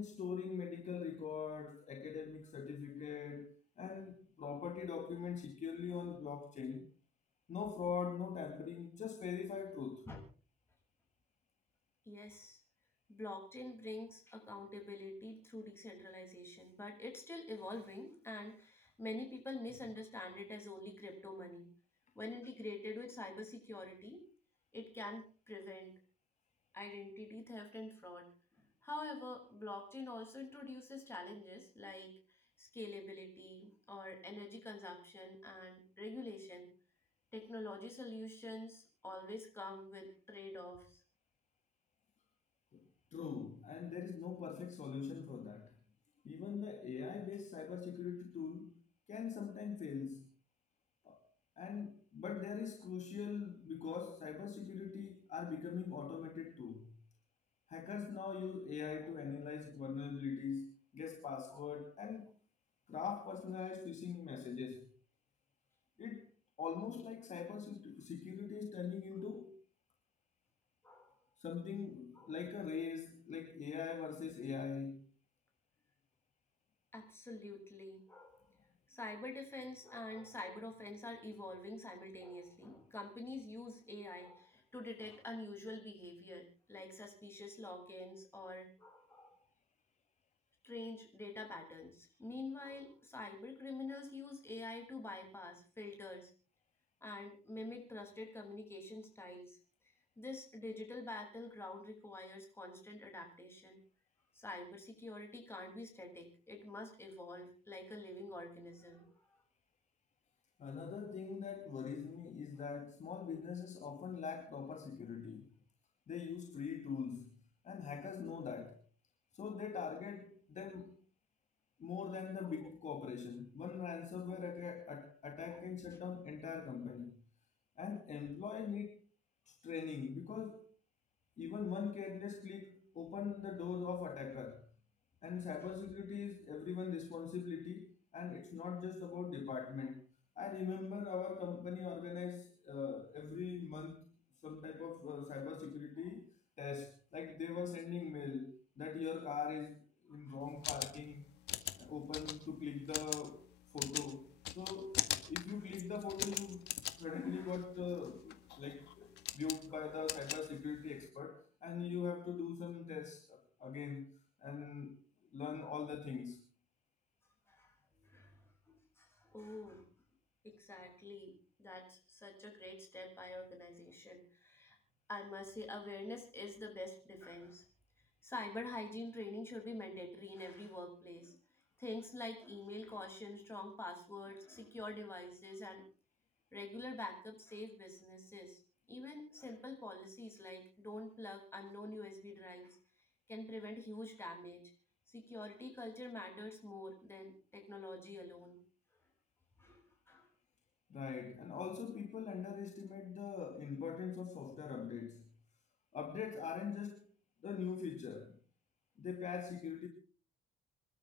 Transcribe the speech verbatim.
Storing medical records, academic certificate, and property documents securely on blockchain. No fraud, no tampering, just verified truth. Yes, blockchain brings accountability through decentralization, but it's still evolving, and many people misunderstand it as only crypto money. When integrated with cybersecurity, it can prevent identity theft and fraud. However, blockchain also introduces challenges like scalability or energy consumption and regulation. Technology solutions always come with trade offs. True, and there is no perfect solution for that. Even the A I-based cybersecurity tool can sometimes fail, and but there is crucial because cybersecurity are becoming automated too. Hackers now use A I to analyze vulnerabilities, guess password, and craft personalized phishing messages. It almost like cybersecurity is turning into something like a race, like A I versus A I. Absolutely. Cyber defense and cyber offense are evolving simultaneously. Companies use A I to detect unusual behavior like suspicious logins or strange data patterns. Meanwhile, cyber criminals use A I to bypass filters and mimic trusted communication styles. This digital battleground requires constant adaptation. Cybersecurity can't be static, it must evolve like a living organism. Another thing that worries me is that small businesses often lack proper security. They use free tools, and hackers know that. So they target them more than the big corporation. One ransomware attack, at- attack can shut down entire company. And employee need training because even one careless click open the door of attacker. And cybersecurity is everyone responsibility, and it's not just about department. I remember our company organized uh, every month some type of uh, cybersecurity test. Like they were sending mail that your car is in wrong parking, open to click the photo. So if you click the photo, you suddenly got uh, like viewed by the cybersecurity expert, and you have to do some tests again and learn all the things. Oh, exactly. That's such a great step by organization. I must say, awareness is the best defense. Cyber hygiene training should be mandatory in every workplace. Things like email caution, strong passwords, secure devices, and regular backup save businesses. Even simple policies like don't plug unknown U S B drives can prevent huge damage. Security culture matters more than technology alone. Right, and also people underestimate the importance of software updates. Updates aren't just the new feature; they patch security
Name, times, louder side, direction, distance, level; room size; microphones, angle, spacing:
voice 1, 0.0-6.9 7.5-10.0 42.7-42.8 43.1-45.8 46.2-48.8 49.1-50.3 51.0-51.2 51.6-57.0 57.7-62.3 62.9-64.9 66.0-66.3 66.6-69.5 71.4-75.1 110.6-115.5 116.1-117.4 117.6-118.8 119.3-121.0 121.8-127.2 127.8-128.9 129.5-130.7 131.4-134.7 135.2-140.0 140.4-144.1 144.4-146.3 146.6-149.8 150.0-151.3 151.8-153.4 153.7-165.0 165.3-166.4 200.9-205.3 205.9-207.1 207.4-208.4 209.0-209.9, left 6 dB, 45° left, 2.7 m, -43 dB
voice 2, 12.1-12.6 13.1-21.7 22.1-24.2 24.7-25.9 26.7-28.3 28.8-36.7 37.3-41.0 58.9-59.1 61.5-61.6 70.8-71.1 72.2-72.3 76.9-78.5 78.9-89.4 90.6-96.3 97.0-99.6 99.8-103.8 104.3-109.3 122.4-122.7 125.5-125.6 150.1-150.4 157.2-157.6 159.7-160.2 165.6-165.8 167.5-169.9 170.4-174.8 175.1-177.6 178.2-181.4 181.8-185.9 186.5-188.6 188.9-192.8 193.3-194.6 195.1-198.6 199.6-200.3, left 2 dB, 15° left, 7.9 m, -48 dB
sound 1, 150.4-161.1, left 14 dB, 80° left, 1.9 m, -42 dB
27.0 x 12.5 x 3.7 m
cardioid pair, 110°, 17 cm